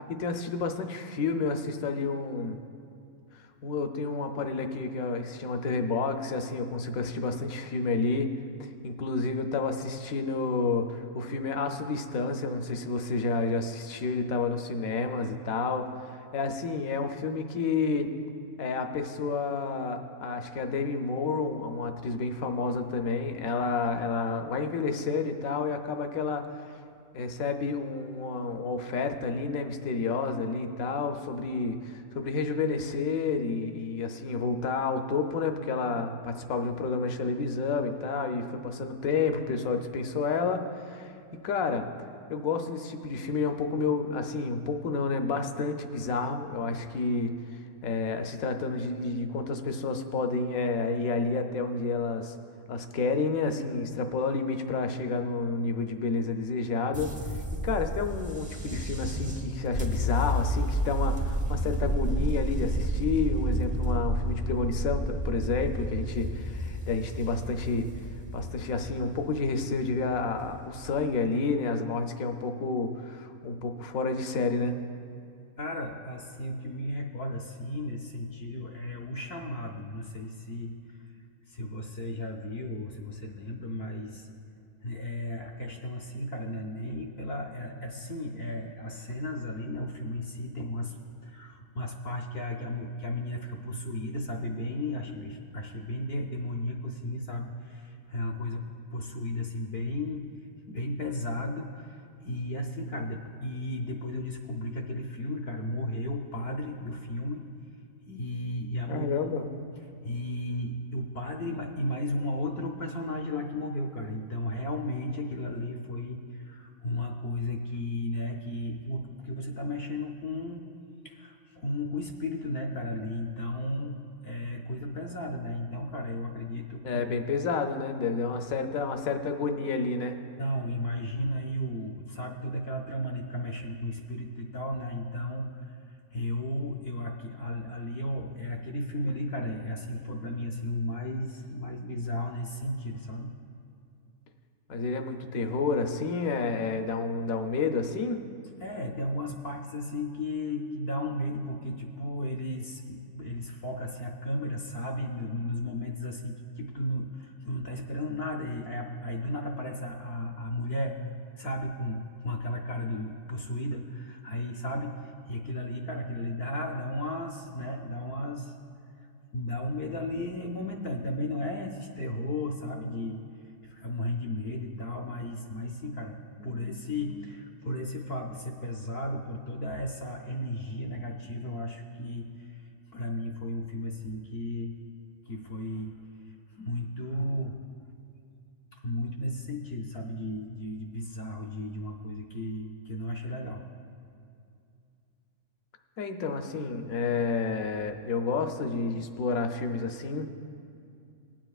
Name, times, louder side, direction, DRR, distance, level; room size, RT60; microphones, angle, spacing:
voice 1, 0.1-2.6 3.3-8.3 8.6-18.1 18.6-26.8 27.1-41.1 41.4-41.8 42.3-47.3 47.8-52.3 52.7-57.1 57.6-67.9 68.3-74.8 108.9-109.5 126.8-130.2 144.7-148.2 196.0-200.3, left 4 dB, 75° left, 6 dB, 1.1 m, -30 dB
sound 1, 56.9-71.1, equal, 10° right, 0.6 m, -31 dB
voice 2, 75.6-80.7 81.5-84.3 84.8-98.6 98.9-100.3 100.7-107.4 108.0-109.1 110.0-120.6 121.0-127.0 130.4-143.3 148.6-168.5 169.3-173.2 173.6-182.6 182.9-184.7 185.3-187.6 188.7-193.6, left 1 dB, 55° left, 2 dB, 0.8 m, -34 dB
19.5 x 9.0 x 2.4 m, 2.4 s
omnidirectional pair, 1.5 m